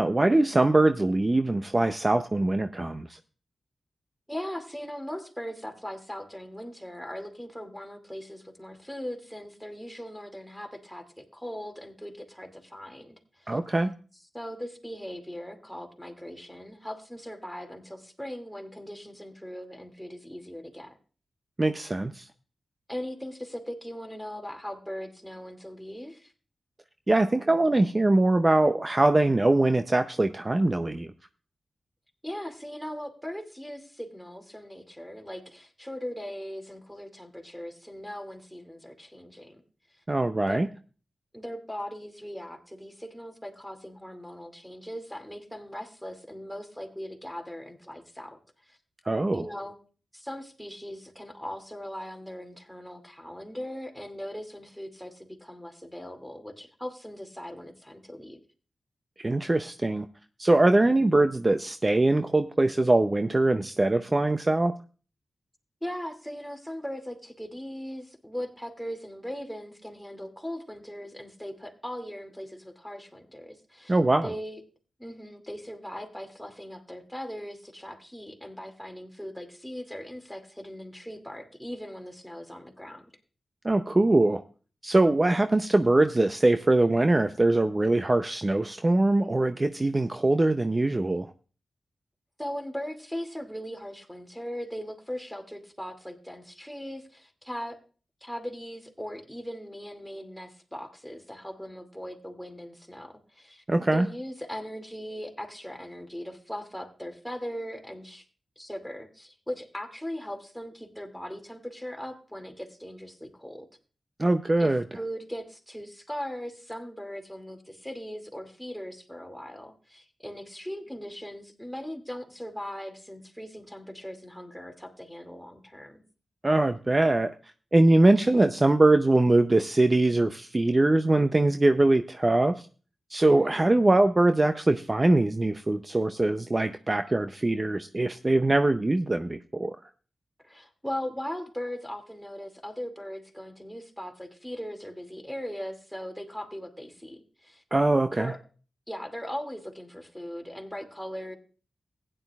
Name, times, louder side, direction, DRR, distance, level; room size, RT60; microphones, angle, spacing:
voice 1, 0.0-3.2 13.5-13.9 21.6-22.3 27.1-31.1 40.1-40.7 49.1-49.4 59.2-60.1 60.4-64.7 73.9-74.3 83.6-84.4 84.8-91.3 103.7-104.1 114.2-114.8 126.4-127.3 127.7-132.5 133.1-139.8 147.7-148.3, right 2 dB, 35° right, 8 dB, 0.6 m, -22 dB
voice 2, 4.3-13.6 14.3-20.9 22.9-26.3 32.2-39.6 40.5-40.6 41.3-48.4 48.7-48.8 49.3-49.7 50.1-58.4 65.8-74.0 74.2-74.6 75.0-83.0 92.4-97.8 98.2-103.6 103.9-108.2 108.6-113.7 114.6-126.0 133.4-133.7 140.4-147.6 148.2-148.4 148.9-151.4, equal, ahead, 3 dB, 2.4 m, -39 dB
15.5 x 10.0 x 2.4 m, 0.37 s
cardioid pair, 45°, 0 cm